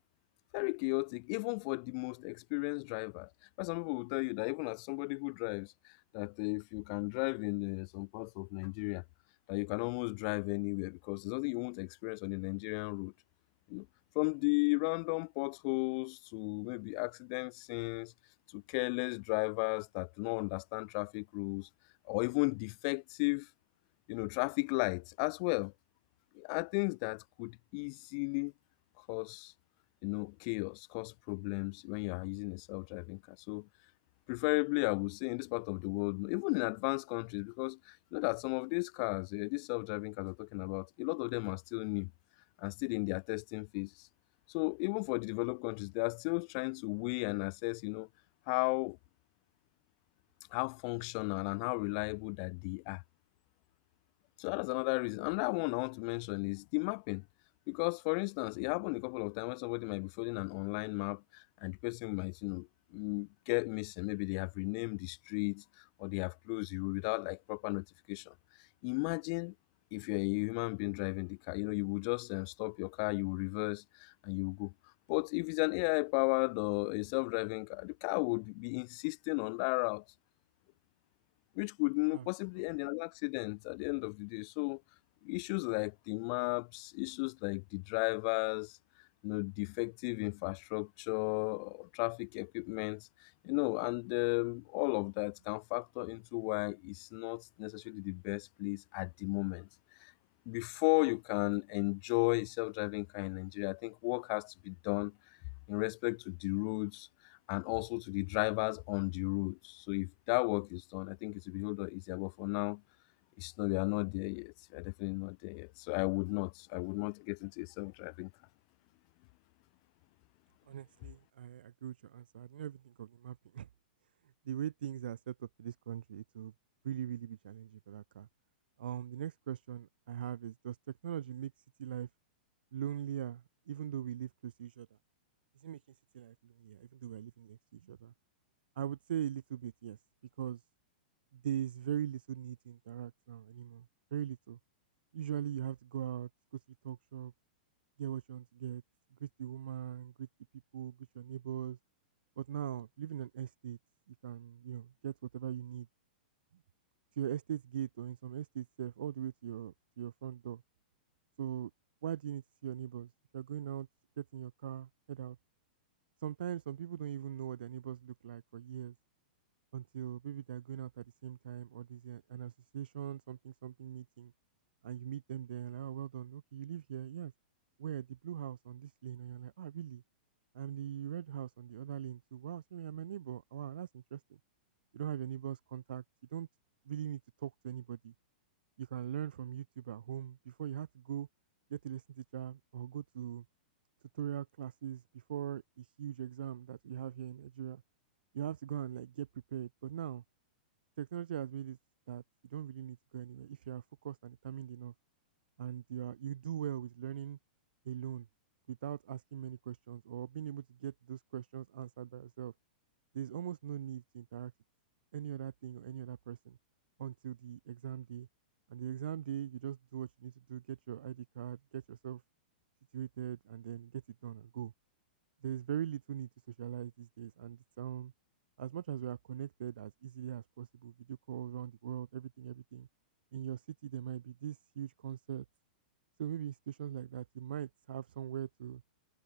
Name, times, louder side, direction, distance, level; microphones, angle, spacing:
voice 1, 0.5-3.3 3.6-5.7 6.1-9.0 9.5-13.1 13.7-13.9 14.2-18.1 18.5-21.7 22.1-23.5 24.1-25.7 26.4-28.5 29.0-29.5 30.0-33.7 34.3-42.1 42.6-44.1 44.5-48.1 48.5-49.0 50.5-53.0 54.4-57.2 57.7-62.7 62.9-68.3 68.8-69.5 69.9-74.7 75.1-80.0 81.6-84.8 85.2-88.8 89.2-99.7 100.0-100.1 100.5-105.1 105.7-112.8 113.4-118.3, left 34 dB, 45° left, 3.5 m, -34 dB
voice 2, 120.7-123.7 124.4-126.5 126.8-128.3 128.8-130.8 131.0-132.1 132.7-134.9 135.6-135.8 136.1-138.1 138.8-140.0 140.4-140.6 141.3-143.9 144.1-144.6 145.1-147.3 148.0-148.8 149.2-150.3 150.7-151.8 152.4-153.8 154.1-155.9 157.1-160.6 161.4-161.7 162.0-163.9 164.2-165.4 166.2-168.9 169.7-174.3 174.8-177.3 177.8-180.0 180.5-184.2 184.9-186.0 186.3-186.5 186.9-188.1 188.8-191.3 191.7-193.4 194.1-197.8 198.3-200.2 201.0-201.8 202.1-204.9 205.6-207.4 207.8-208.3 208.7-212.5 213.1-214.5 215.1-216.6 217.0-218.3 218.7-222.2 222.9-224.7 225.4-228.1 228.6-232.9 233.3-235.4 236.2-238.8, right 10 dB, 75° right, 3.2 m, -41 dB
hypercardioid pair, 145°, 5 cm